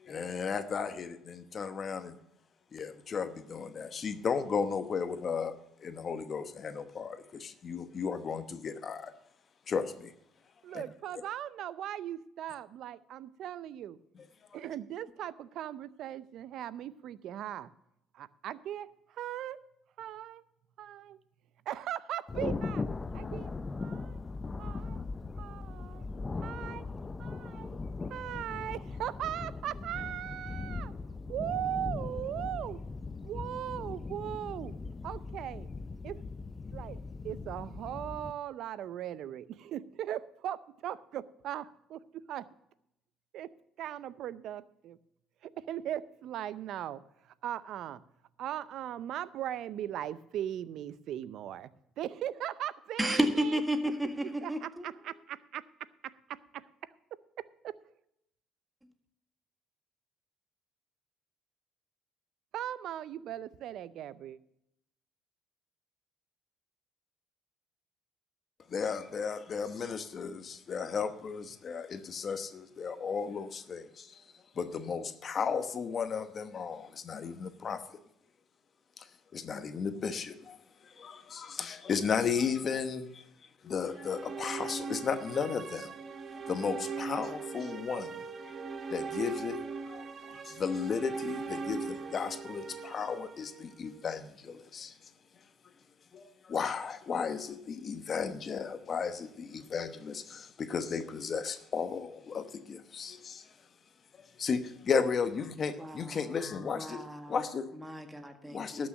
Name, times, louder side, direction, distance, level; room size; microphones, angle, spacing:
voice 1, 0.0-2.1 2.7-5.5 5.8-9.1 9.7-10.1 10.7-10.8 14.2-14.3 68.7-74.2 74.5-77.8 79.0-79.1 79.3-80.6 80.8-83.2 83.6-85.9 86.5-88.1 88.9-89.6 89.9-94.9 96.1-103.5 104.4-107.7 108.5-108.9, left 6 dB, 45° left, 1.0 m, -34 dB
voice 2, 10.6-14.0 14.5-17.7 18.1-18.9 19.2-19.6 20.0-20.4 20.8-21.2 21.7-22.8 23.1-23.5 23.8-24.2 24.6-25.0 25.4-26.0 26.4-26.9 27.2-27.8 28.1-30.9 31.3-32.8 33.2-34.7 35.0-35.7 36.0-36.2 36.7-37.0 37.2-42.4 43.3-43.5 43.8-45.0 45.4-47.0 47.4-48.0 48.4-51.7 52.0-53.6 54.4-55.7 56.0-56.6 57.6-57.7 62.5-64.4, right 11 dB, 65° right, 0.6 m, -38 dB
Thunder, 22.3-38.3, left 3 dB, 25° left, 0.5 m, -39 dB
voice 3, 53.0-54.8 105.8-106.2 106.7-107.4 107.8-108.9, right 1 dB, 5° right, 1.7 m, -32 dB
sound 1, 83.8-94.0, right 5 dB, 45° right, 0.9 m, -40 dB
12.5 x 6.3 x 7.6 m
supercardioid pair, 85°, 0 cm